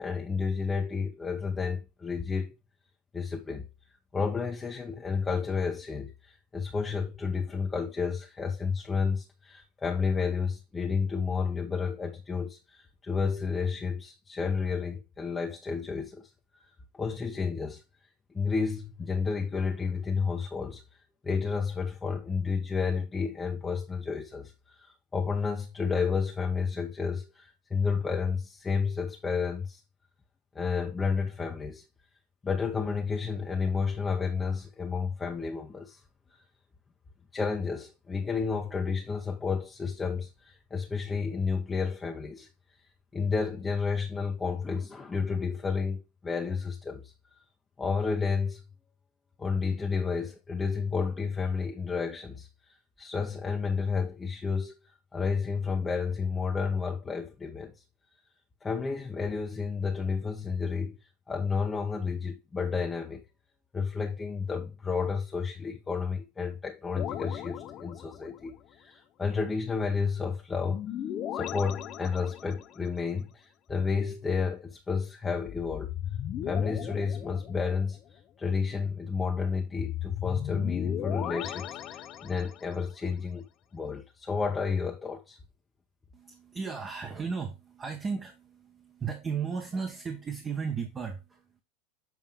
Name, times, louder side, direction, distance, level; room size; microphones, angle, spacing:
voice 1, 0.0-2.5 3.1-3.7 4.1-16.3 16.9-17.8 18.3-21.0 21.2-29.8 30.5-31.8 32.4-36.0 37.3-42.5 43.1-47.1 47.8-48.6 49.4-52.5 53.0-54.7 55.1-57.7 58.6-61.0 61.3-63.2 63.7-70.8 71.3-75.9 76.5-83.5 83.7-85.4, left 5 dB, 20° left, 1.0 m, -31 dB
sound 1, 67.0-68.5 70.7-72.8 75.5-78.0 79.8-82.8, left 11 dB, 45° left, 0.6 m, -37 dB
voice 2, 86.1-91.6, right 5 dB, 25° right, 1.2 m, -35 dB
7.6 x 4.3 x 3.6 m
hypercardioid pair, 95°, 0 cm